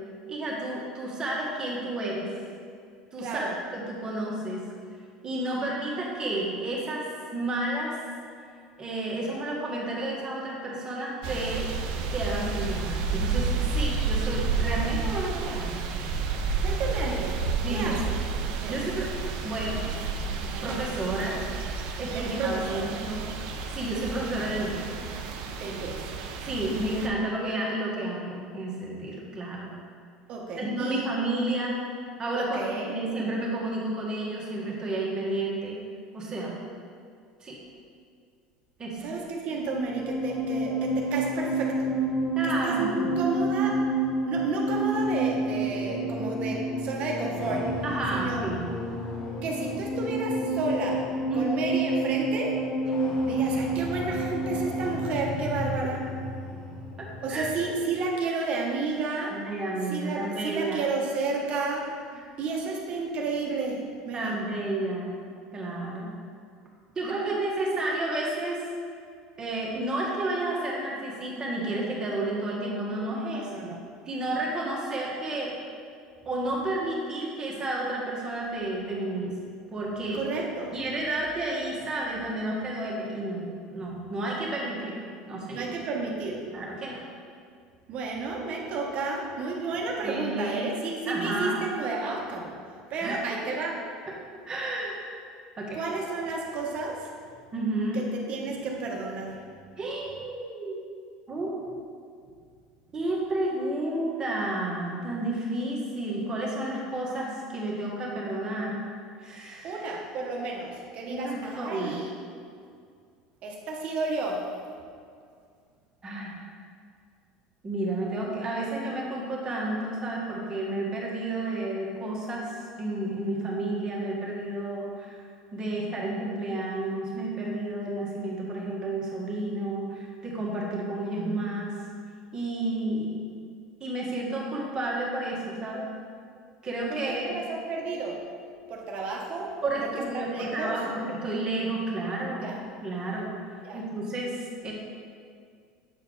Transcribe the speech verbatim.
hija, tú, tú sabes quién tú eres, tú claro. sabes que tú conoces, y no permitas que esas malas, eh, esos malos comentarios de esas otras personas te, te hagan daño. Entonces, sí, yo soy realmente buena. ¿Qué haces? Yo soy, bueno, profesora, sí, yo soy profesora de niños. Sí, me encanta lo que hago, lo que hago, en ese sentido, claro. Okay. Con mi familia, hago lo okay. que siempre me comunico con ellos, siempre estoy ahí pendiente. O sea, sí. Eso. ¿Sabes qué siento, Mary? Que te, que, que te caes perfecto. Ah. Estás cómoda, no, no cómoda de, de, como de zona de confort. Ajá. Sino que si tú estuvieras sola con Mary enfrente, dirías, ay, qué buena gente es esta mujer, qué bárbara. O sea, sí, sí la quiero de amiga, sí la, sí la quiero cerca, y eso está increíble. Tan bella, claro. Yo creo que es necesario a veces, eh, no es que vayas a ser narcisista ni quieres que te adoren todo el tiempo, no, no es eso, sino reconocer que, o no permitir que esa otra persona te, te minimice, porque correcto. Quiere darte ahí, ¿sabes? Donde no te duele, y no, no hay que permitir, no sé. No hay que permitir. Claro que no. Bueno, me toca. Muy buena pregunta, ¿eh? Sí, sí me hiciste nueva, pero ahí te va. Okay. ¿Cuáles son las cosas uh-huh. que te tienes que perdonar? Uh, ¡Qué pregunta tan difícil! ¿Cuáles son las cosas que me tengo que perdonar? Una, por lo menos, que digas, ay, esta sí dolió. Mira, me tengo que, a veces yo me culpo tanto, ¿sabes? Porque me he perdido de cosas en, en mi familia, me he perdido de estar en cumpleaños, me he perdido del nacimiento, por ejemplo, de mi sobrino, de compartir con ellos más, y, y me siento culpable por eso, ¿sabes? Creo que... ¿Por qué te has perdido? ¿Por trabajo? Por, ¿Por, por lejos? trabajo, porque estoy lejos, claro, ya. claro. Ya. Entonces... Eh,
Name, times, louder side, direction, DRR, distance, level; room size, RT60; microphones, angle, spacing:
voice 1, 0.3-2.3 3.1-4.6 5.2-7.0 7.3-8.0 8.8-11.7 12.1-15.8 17.6-18.0 18.7-19.1 19.4-19.9 20.6-21.4 22.0-23.2 23.7-24.8 26.4-29.7 30.6-31.8 32.2-35.8 36.1-36.5 37.4-37.6 38.8-39.1 42.4-43.1 47.8-48.7 51.3-51.7 57.0-57.4 59.3-60.8 62.1-62.2 64.1-65.1 65.5-66.1 67.0-68.6 69.4-73.7 74.1-75.5 76.3-79.4 79.7-80.2 80.7-85.7 86.5-87.0 90.0-90.7 91.1-91.6 93.0-93.2 94.1-94.2 94.5-94.9 95.6-95.8 97.5-98.0 99.8-100.8 101.3-101.5 102.9-108.8 109.2-109.8 111.1-112.0 116.0-116.3 117.6-125.2 125.5-131.8 132.3-133.2 133.8-135.9 136.6-137.3 139.6-142.5 142.8-143.3 143.7-144.7, right 2 dB, 25° right, -3 dB, 1.7 m, -31 dB
voice 2, 3.2-3.5 16.6-17.4 17.7-18.0 18.6-18.9 22.1-22.9 25.6-26.0 30.3-31.1 32.4-32.9 39.0-41.9 42.4-43.8 44.2-47.7 48.1-48.4 49.4-51.1 51.3-52.6 53.2-56.0 57.2-59.4 59.9-61.9 62.4-64.4 73.3-73.8 80.1-80.7 85.5-86.5 87.9-92.5 92.9-93.8 95.7-97.1 97.9-99.4 109.6-112.1 113.4-114.5 136.9-138.2 138.7-139.6 140.1-140.7 142.4-142.6 143.6-143.8, right 3 dB, 50° right, -1 dB, 1.1 m, -31 dB
sound 1, 11.2-27.1, right 4 dB, 70° right, 0.7 m, -31 dB
sound 2, 39.5-58.0, right 1 dB, 30° left, 1.2 m, -29 dB
7.9 x 4.4 x 4.0 m, 2.2 s
supercardioid pair, 105°, 3 cm